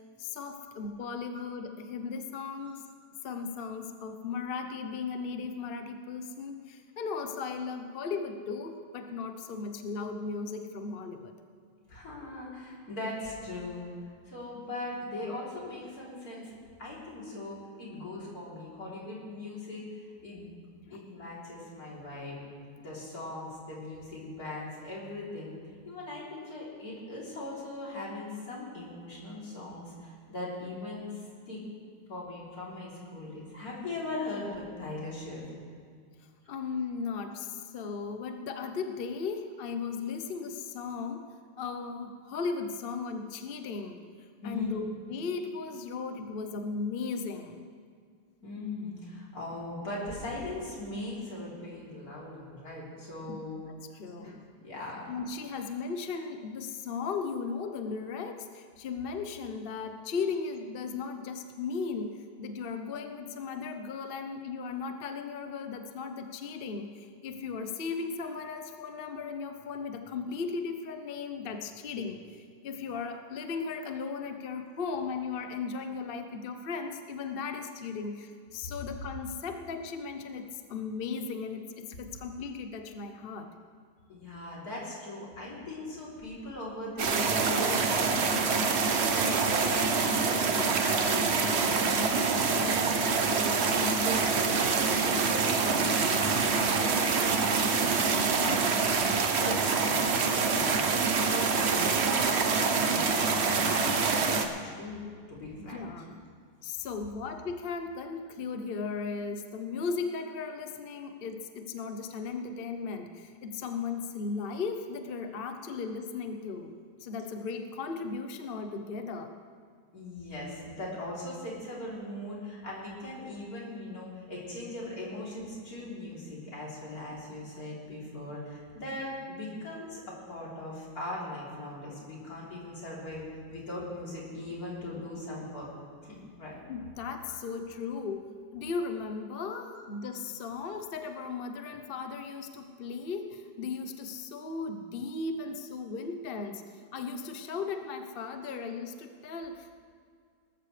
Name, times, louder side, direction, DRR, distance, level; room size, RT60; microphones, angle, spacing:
voice 1, 0.2-2.8 3.2-11.3 20.9-21.0 36.5-41.3 41.6-44.0 44.4-47.6 53.3-53.4 53.6-54.3 55.1-83.5 105.6-106.2 106.6-116.7 117.0-119.4 136.7-149.8, left 5 dB, 65° left, 6 dB, 0.5 m, -36 dB
voice 2, 11.9-14.0 14.3-16.5 16.8-19.8 20.2-20.5 20.9-22.4 22.8-25.5 25.9-31.6 32.1-35.4 44.4-44.8 48.4-53.6 54.2-55.1 84.1-101.0 101.3-105.0 105.3-105.9 119.9-135.7 136.0-136.6 137.3-137.4 139.8-139.9, left 2 dB, 45° left, -6 dB, 3.9 m, -40 dB
sound 1, 87.0-104.5, right 4 dB, 60° right, 0.6 m, -26 dB
19.0 x 14.0 x 3.3 m, 2.1 s
omnidirectional pair, 2.3 m